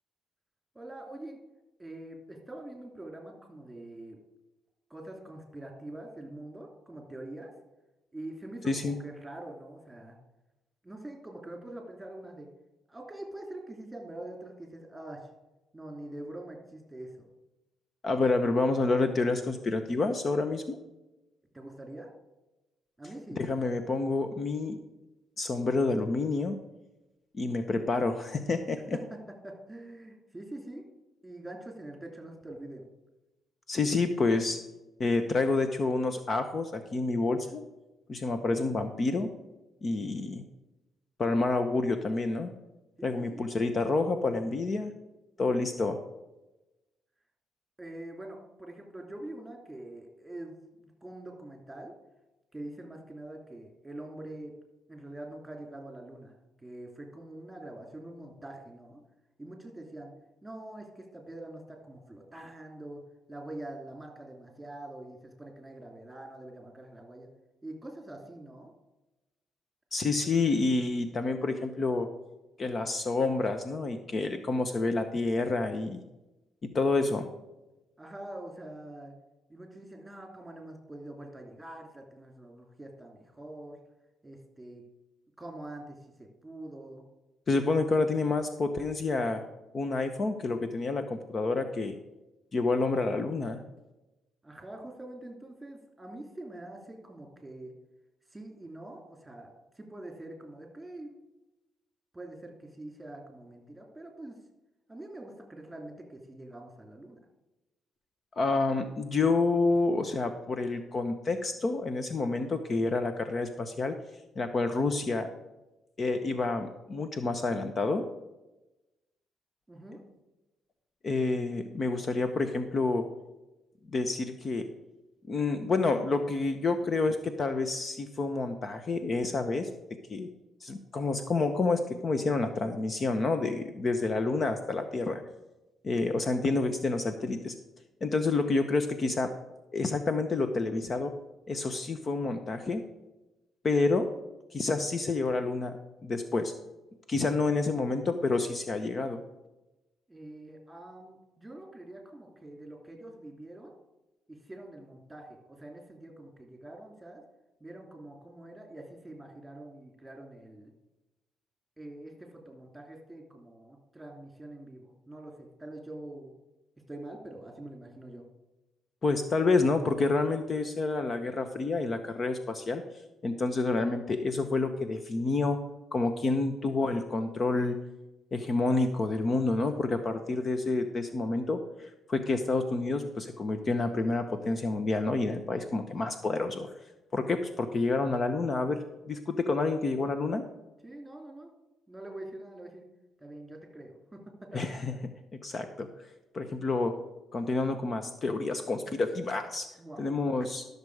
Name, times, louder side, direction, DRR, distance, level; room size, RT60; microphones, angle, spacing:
voice 1, 0.7-1.4 1.8-4.2 4.9-7.5 8.1-10.2 10.8-12.5 12.9-15.3 15.7-17.3 21.5-22.1 23.0-23.4 28.9-29.2 29.4-30.8 31.2-32.9 43.0-43.5 47.8-51.9 52.5-54.5 54.9-59.0 59.4-60.1 60.4-63.0 63.3-67.3 67.6-68.7 78.0-79.1 79.5-83.8 84.2-84.8 85.4-87.0 94.4-97.7 98.3-101.1 102.1-104.4 104.9-107.2 119.7-120.0 150.1-153.8 154.3-157.2 157.6-160.7 161.8-166.3 166.9-168.2 190.8-191.5 191.9-192.9 193.2-194.9 199.8-200.5, right 1 dB, 10° right, 2 dB, 2.9 m, -45 dB
voice 2, 8.7-9.0 18.0-20.8 23.4-24.8 25.4-26.6 27.3-29.0 33.7-34.6 35.0-37.6 38.1-39.3 39.8-40.4 41.2-42.5 43.0-44.9 45.4-46.0 69.9-72.1 72.6-76.0 76.6-77.3 87.5-89.4 89.7-92.0 92.5-93.6 108.4-114.0 114.4-115.3 116.0-118.0 121.0-123.0 123.9-124.7 125.3-129.7 130.1-130.3 130.6-135.2 135.8-137.5 138.0-139.3 139.7-141.1 141.5-142.8 143.6-144.1 144.5-146.5 147.1-149.2 169.0-172.8 173.2-175.6 175.9-177.8 178.3-186.7 187.1-188.8 189.1-190.4 194.5-194.9 195.4-195.9 196.3-196.9 197.3-199.7 200.0-200.6, left 3 dB, 40° left, 8 dB, 0.8 m, -28 dB
12.5 x 6.6 x 4.8 m, 1.0 s
cardioid pair, 90°, 0 cm